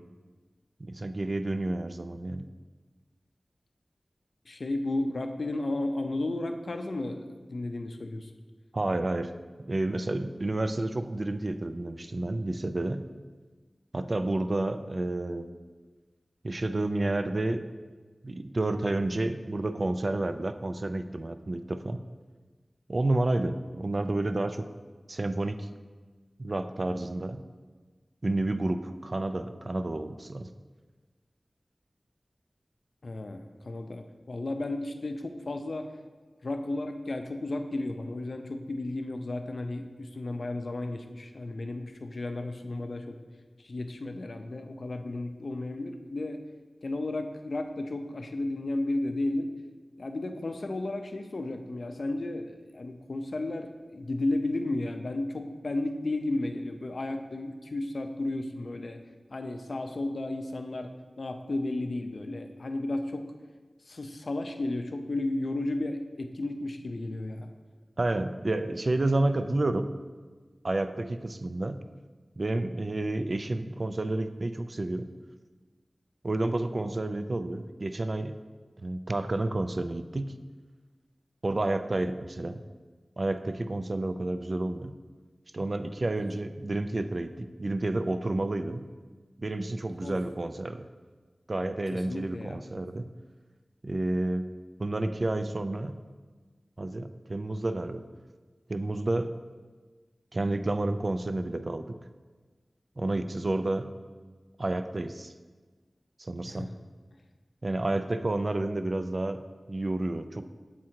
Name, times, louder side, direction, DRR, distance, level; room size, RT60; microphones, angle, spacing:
voice 1, 0.8-2.5 8.7-9.3 9.7-13.1 13.9-15.5 16.4-17.7 18.2-22.0 22.9-24.7 25.1-25.7 26.4-27.4 28.2-30.5 68.0-69.9 70.6-71.8 72.4-75.1 76.2-78.4 78.8-80.4 81.4-82.6 83.2-84.9 85.5-88.8 89.4-90.8 91.5-93.1 93.8-94.5 94.8-96.0 96.8-98.1 98.7-99.4 100.3-102.0 103.0-103.9 104.6-105.3 106.2-106.7 107.6-110.5, right 2 dB, 50° right, 10 dB, 0.3 m, -30 dB
voice 2, 4.5-8.3 33.0-35.9 36.4-43.2 43.6-46.4 46.8-49.5 50.0-59.0 59.3-63.3 63.9-67.5 86.3-86.4 90.0-90.2 91.9-92.6 106.5-106.7, left 2 dB, 70° left, 6 dB, 0.5 m, -33 dB
7.2 x 3.7 x 4.4 m, 1.4 s
wide cardioid pair, 60°, 0 cm